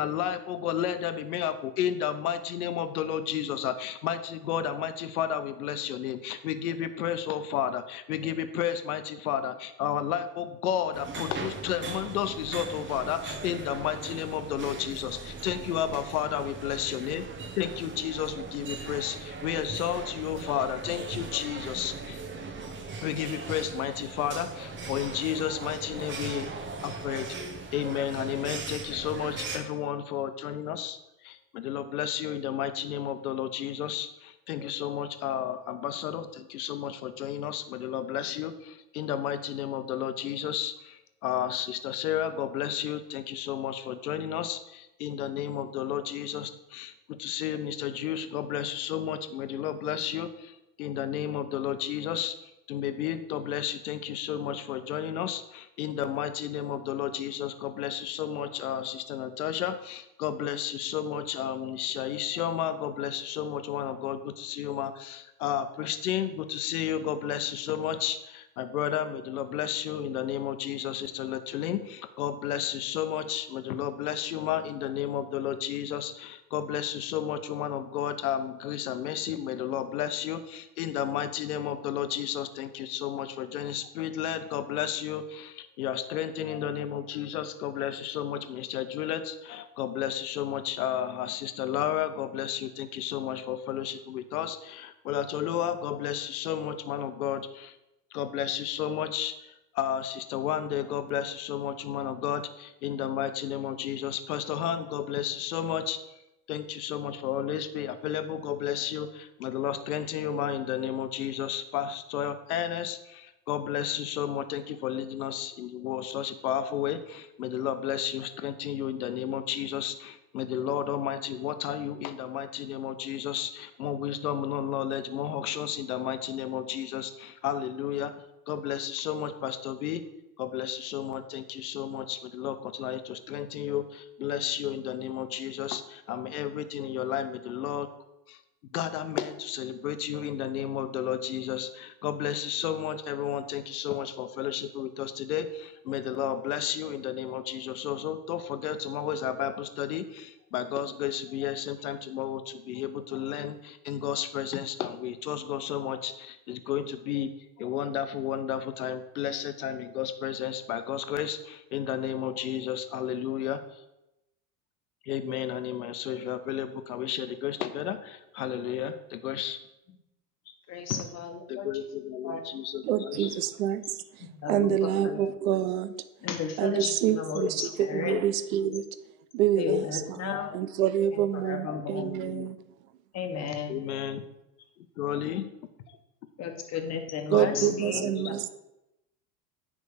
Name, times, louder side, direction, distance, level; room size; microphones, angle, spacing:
voice 1, 0.0-17.2 17.6-22.2 23.0-26.5 26.8-27.3 27.7-52.4 52.7-97.8 98.1-106.2 106.5-128.1 128.5-130.0 130.4-137.9 138.3-138.4 138.7-163.8 165.0-169.6 170.9-171.0 171.5-173.4 174.5-175.4 176.8-177.7 178.1-178.3 178.6-178.8 179.6-180.6 181.7-182.6 183.7-184.2 184.8-185.5 187.3-188.5, left 10 dB, 65° left, 0.9 m, -32 dB
sound 1, 10.9-29.6, right 4 dB, 25° right, 1.2 m, -39 dB
voice 2, 170.7-171.7 172.2-172.4 174.2-175.1 176.2-178.2 179.6-180.5 181.1-182.1 183.1-183.8 186.4-188.0, left 6 dB, 30° left, 1.4 m, -34 dB
voice 3, 172.8-173.8 174.5-175.9 176.6-178.8 179.3-182.6 187.3-188.5, right 11 dB, 60° right, 0.7 m, -27 dB
9.3 x 3.7 x 6.4 m
figure-of-eight pair, 80°, 48 cm